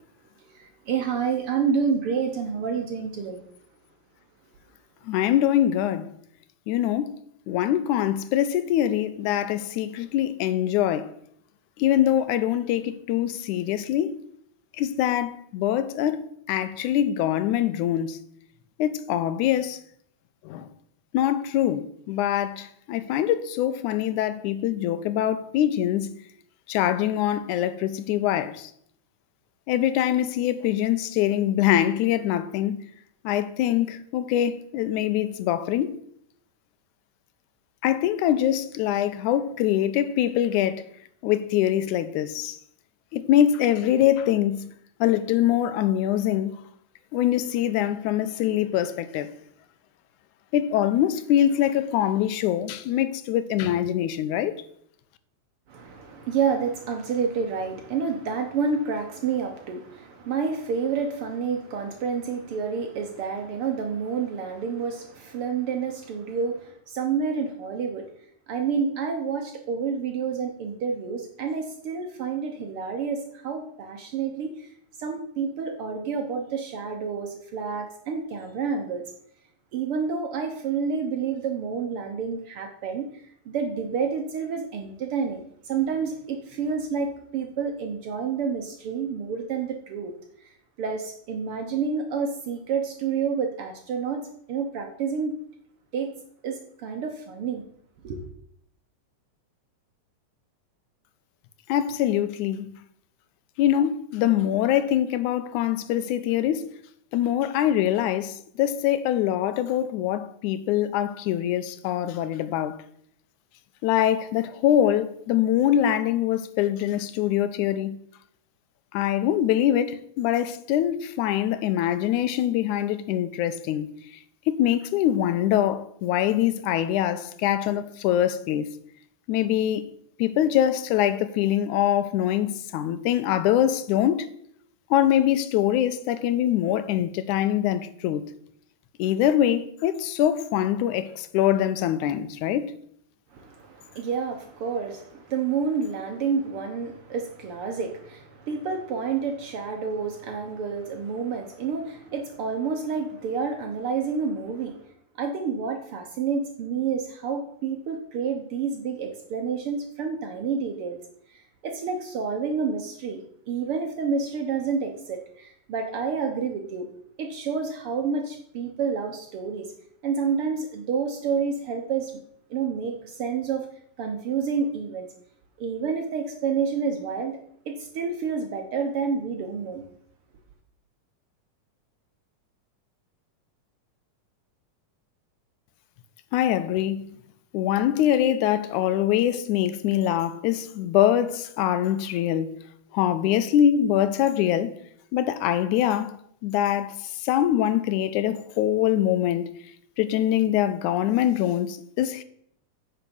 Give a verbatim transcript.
Hey, hi, I'm doing great, and how are you doing today? I'm doing good. You know, one conspiracy theory that I secretly enjoy, even though I don't take it too seriously, is that birds are actually government drones. It's obvious, not true, but I find it so funny that people joke about pigeons charging on electricity wires. Every time I see a pigeon staring blankly at nothing, I think, okay, maybe it's buffering. I think I just like how creative people get with theories like this. It makes everyday things a little more amusing when you see them from a silly perspective. It almost feels like a comedy show mixed with imagination, right? Yeah, that's absolutely right. You know, that one cracks me up too. My favorite funny conspiracy theory is that, you know, the moon landing was filmed in a studio somewhere in Hollywood. I mean, I watched old videos and interviews, and I still find it hilarious how passionately some people argue about the shadows, flags, and camera angles. Even though I fully believe the moon landing happened, the debate itself is entertaining. Sometimes it feels like people enjoying the mystery more than the truth. Plus, imagining a secret studio with astronauts, you know, practicing takes is kind of funny. Absolutely. You know, the more I think about conspiracy theories, the more I realize they say a lot about what people are curious or worried about. Like that whole the moon landing was filmed in a studio theory. I don't believe it, but I still find the imagination behind it interesting. It makes me wonder why these ideas catch on the first place. Maybe people just like the feeling of knowing something others don't, or maybe stories that can be more entertaining than truth. Either way, it's so fun to explore them sometimes, right? Yeah, of course. The moon landing one is classic. People point at shadows, angles, movements. You know, it's almost like they are analyzing a movie. I think what fascinates me is how people create these big explanations from tiny details. It's like solving a mystery, even if the mystery doesn't exist. But I agree with you. It shows how much people love stories, and sometimes those stories help us, you know, make sense of confusing events. Even if the explanation is wild, it still feels better than we don't know. I agree. One theory that always makes me laugh is birds aren't real. Obviously, birds are real, but the idea that someone created a whole movement pretending they are government drones is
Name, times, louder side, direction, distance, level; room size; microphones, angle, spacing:
voice 1, 0.5-3.4 55.7-68.0 68.5-74.7 75.0-79.0 79.7-83.1 83.5-90.1 90.8-95.3 95.9-96.1 96.4-97.6 98.0-98.3 143.3-154.8 155.2-161.0 161.3-163.2 163.5-166.9 167.2-169.7 170.0-172.1 172.5-173.6 174.0-175.1 175.6-177.4 177.7-179.8, right 6 dB, 60° right, 1.5 m, -29 dB
voice 2, 5.1-6.1 6.7-7.2 7.5-11.1 11.8-14.2 14.8-18.2 18.8-19.8 20.5-20.7 21.1-26.1 26.7-28.7 29.7-32.8 33.2-36.0 37.8-40.9 41.2-42.6 43.1-44.7 45.0-46.5 47.1-49.3 50.5-54.5 101.7-102.7 103.6-106.7 107.1-112.8 113.8-118.0 118.9-124.0 124.5-128.7 129.3-129.9 130.2-134.3 134.9-138.3 139.0-142.7 186.3-187.1 187.5-192.6 192.9-194.8 195.1-197.0 197.2-199.5 200.0-202.2, left 11 dB, 90° left, 2.1 m, -24 dB
9.1 x 4.8 x 6.9 m
omnidirectional pair, 3.4 m